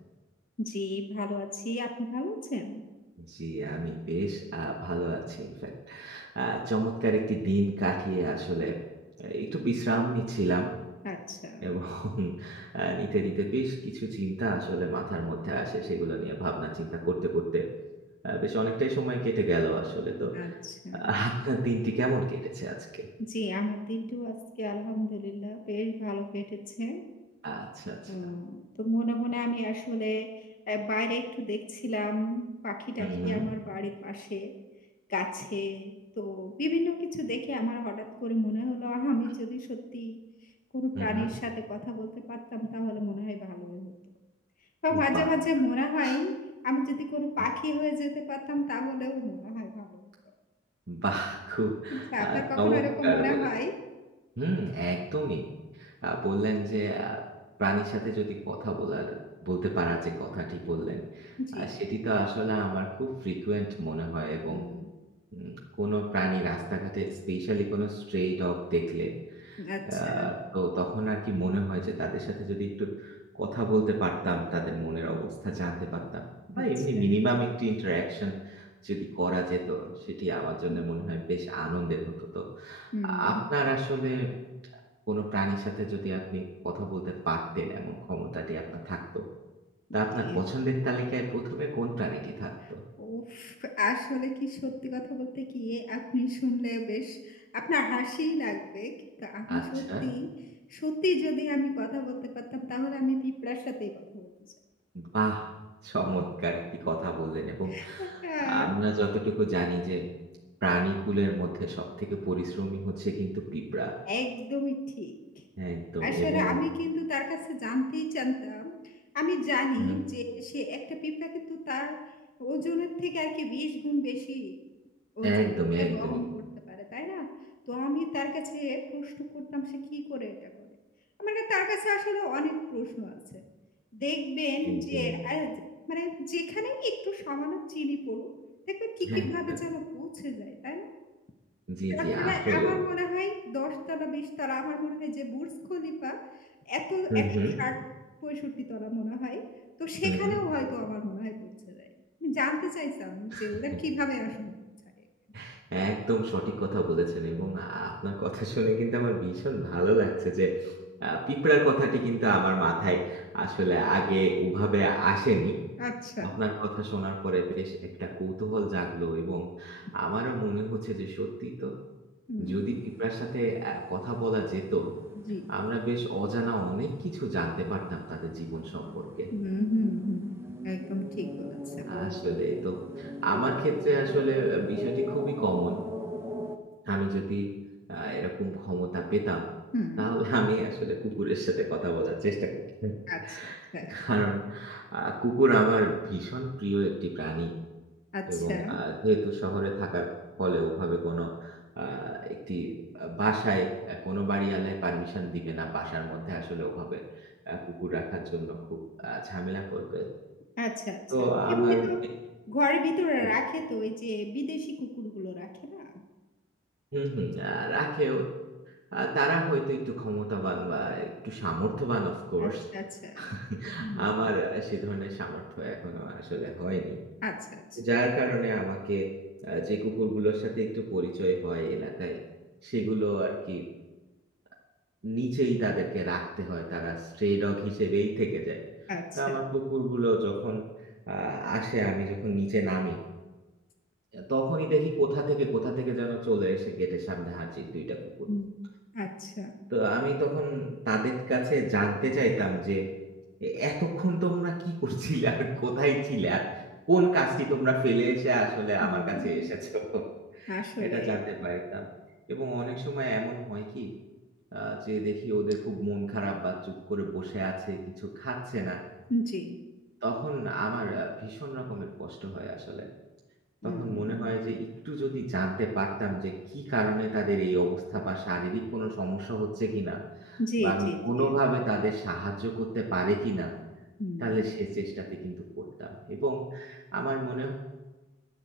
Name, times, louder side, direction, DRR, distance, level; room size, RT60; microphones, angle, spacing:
voice 1, 0.6-2.8 11.0-11.6 20.3-21.1 23.3-27.0 28.1-30.3 30.7-34.5 35.1-40.2 40.7-43.9 44.8-46.4 46.6-50.1 51.9-53.7 61.5-61.7 64.5-64.9 69.6-70.3 76.5-76.7 77.0-77.2 80.7-80.8 82.9-83.4 90.2-90.4 93.0-98.9 99.2-100.3 100.7-104.3 107.7-108.7 114.1-115.1 116.0-118.7 119.1-122.0 122.4-124.6 125.2-125.3 125.8-127.3 127.7-129.6 129.9-130.7 131.2-133.4 133.9-135.5 135.9-138.3 138.7-140.9 141.9-146.2 146.7-147.8 148.2-149.4 149.8-151.9 152.2-154.5 165.8-166.4 172.3-172.8 175.3-175.5 179.3-181.8 189.7-190.1 193.1-193.9 198.1-198.8 210.6-212.0 212.5-215.9 222.4-223.4 223.8-224.2 227.2-227.8 238.9-239.4 248.3-248.5 248.9-249.5 258.8-259.5 260.5-261.2 269.1-269.6 273.6-274.3 280.4-281.4 284.0-284.6, left 2 dB, 45° left, 6 dB, 0.9 m, -32 dB
voice 2, 3.2-8.8 9.2-10.8 11.6-17.7 18.2-20.6 21.0-23.1 27.4-28.1 33.0-33.5 41.0-41.3 45.1-45.3 46.0-46.2 50.9-53.5 54.4-55.4 55.8-57.2 57.6-64.6 65.3-76.2 76.6-84.3 85.1-89.2 89.9-92.8 99.5-100.0 104.9-105.5 105.8-108.2 108.5-110.0 110.6-114.0 115.6-116.6 119.8-120.0 125.2-126.2 134.6-135.1 139.1-139.6 141.7-142.8 147.1-147.6 150.0-150.4 153.3-153.8 155.3-165.6 166.2-171.7 172.4-174.9 175.5-179.3 181.9-185.8 186.8-187.5 187.9-189.4 190.0-192.5 192.8-193.6 193.9-197.5 198.3-200.1 200.4-210.1 211.1-211.9 213.2-213.3 216.9-218.3 218.9-222.6 223.1-227.0 227.8-229.1 229.4-232.2 232.6-233.7 235.0-238.6 239.1-240.6 241.1-243.0 244.1-248.3 249.7-252.9 253.4-260.1 260.3-261.9 262.3-263.9 264.5-268.8 270.0-272.9 273.6-283.5 284.2-287.5, right 2 dB, 60° right, 0 dB, 1.2 m, -29 dB
sound 1, 172.5-186.6, left 1 dB, 15° right, 0.9 m, -39 dB
10.5 x 9.8 x 7.7 m, 1.1 s
head